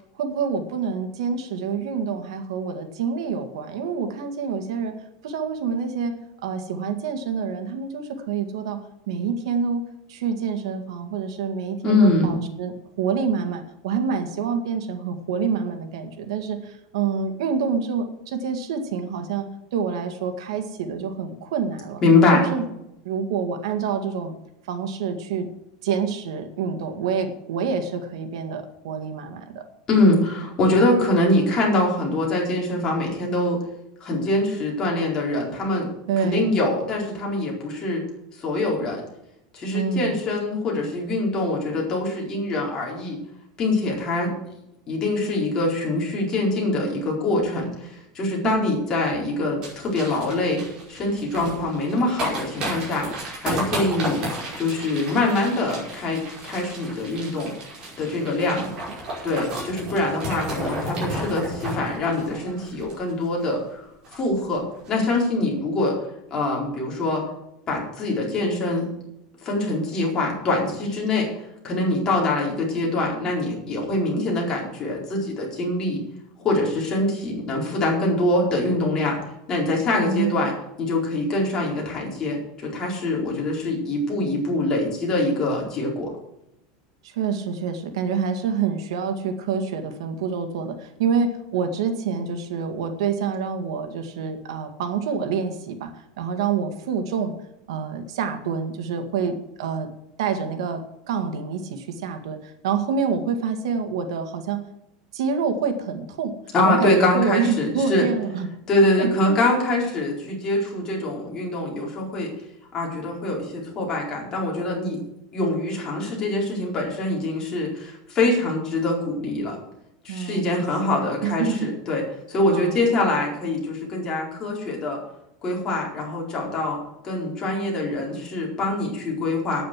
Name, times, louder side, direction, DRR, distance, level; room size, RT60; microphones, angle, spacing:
voice 1, 0.2-5.0 5.2-6.1 6.4-8.8 9.1-9.8 10.1-19.5 19.7-22.0 22.3-22.7 23.0-24.3 24.7-25.5 25.8-29.6 36.1-36.5 39.7-40.2 48.4-48.8 58.6-58.7 80.0-80.5 87.0-97.3 97.7-99.9 100.2-100.8 101.1-104.6 105.1-106.3 106.7-108.5 109.0-109.4 120.1-120.5 120.8-121.7 122.5-122.8, right 6 dB, 85° right, 7 dB, 2.0 m, -27 dB
voice 2, 11.8-12.3 22.0-22.4 29.9-33.6 34.0-35.9 36.2-38.0 38.4-39.0 39.5-43.2 43.6-44.3 44.9-50.6 50.9-54.3 54.5-57.5 58.0-58.6 59.2-63.8 64.2-66.0 66.3-67.2 67.7-68.9 69.4-71.3 71.6-76.0 76.4-79.2 79.5-80.5 80.8-86.1 106.5-108.1 108.7-112.3 112.7-115.0 115.3-119.6 120.0-125.0 125.4-126.8 127.0-129.7, left 2 dB, 25° left, -2 dB, 4.3 m, -24 dB
sound 1, 49.6-63.4 63.7-63.8 64.0-64.4 64.7-64.9, right 1 dB, 30° right, 5.3 m, -33 dB
9.3 x 9.1 x 7.6 m, 0.84 s
supercardioid pair, 160°, 3 cm